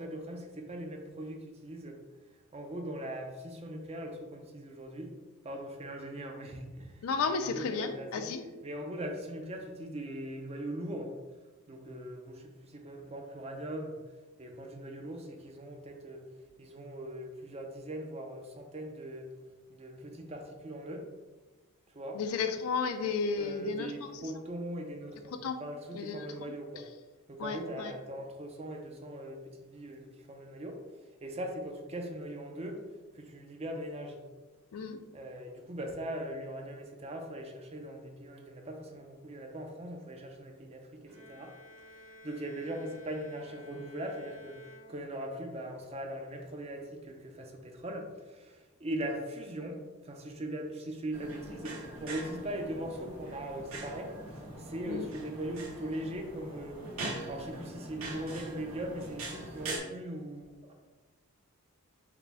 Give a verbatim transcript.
Le problème, c'est que ce n'est pas les mêmes produits que tu utilises. En gros, dans la fission nucléaire, le truc qu'on utilise aujourd'hui, pardon, je fais l'ingénieur, mais Non, non, mais c'est très bien. Ah si. mais en gros, dans la fission nucléaire, tu utilises des noyaux lourds. Donc, euh, bon, je sais plus c'est quoi, par exemple l'uranium. Et quand je dis noyaux lourds, c'est qu'ils ont peut-être euh, ils ont euh, plusieurs dizaines, voire centaines de, de petites particules en eux, tu Des vois. électrons et des, des Euh, des neutrons, c'est ça? protons et des Des neutrons, protons enfin, le truc et qui des forme le neutrons. noyau, quoi. Donc en Ouais, gros, tu ouais. as, entre cent et deux cents euh, petites billes euh, qui forment le noyau. Et ça, c'est quand tu casses le noyau en deux que tu libères de l'énergie. Mhm. Euh, et du coup, bah, ça, euh, l'uranium, et cetera, il faut aller chercher dans des pays, il n'y en a pas forcément beaucoup, il n'y en a pas en France, donc il faut aller chercher dans des pays d'Afrique, et cetera. Donc il y a déjà, en fait, c'est pas une énergie renouvelable, c'est-à-dire que quand il n'y en aura plus, bah, on sera dans la même problématique que, que face au pétrole. Et la fusion, enfin si je te dis pas, si je te dis pas de bêtises, on n'utilise pas les deux morceaux qu'on a euh, séparés, c'est euh, sur Mhm. des noyaux plutôt légers, comme, euh, alors je sais plus si c'est l'uranium ou l'hélium, mais c'est c'est une ou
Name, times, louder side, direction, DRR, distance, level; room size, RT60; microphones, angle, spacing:
voice 1, 0.0-2.0 2.5-5.1 5.4-8.2 8.6-11.1 11.7-13.9 14.4-16.2 16.6-19.3 19.7-21.0 21.9-22.2 23.4-25.3 25.6-26.9 27.3-30.8 31.2-32.8 33.1-34.2 35.1-41.5 41.8-56.8 57.3-60.7, right 1 dB, 25° right, 3 dB, 0.5 m, -40 dB
voice 2, 7.0-8.4 22.1-24.3 25.4-25.6 25.9-26.3 27.4-27.9 34.7-35.0 54.8-55.1, left 5 dB, 75° left, 8 dB, 0.4 m, -33 dB
Bowed string instrument, 41.1-45.5, left 1 dB, 80° right, 1.5 m, -54 dB
sound 1, 51.1-59.8, right 2 dB, 65° right, 1.1 m, -42 dB
4.9 x 2.2 x 3.4 m, 1.2 s
head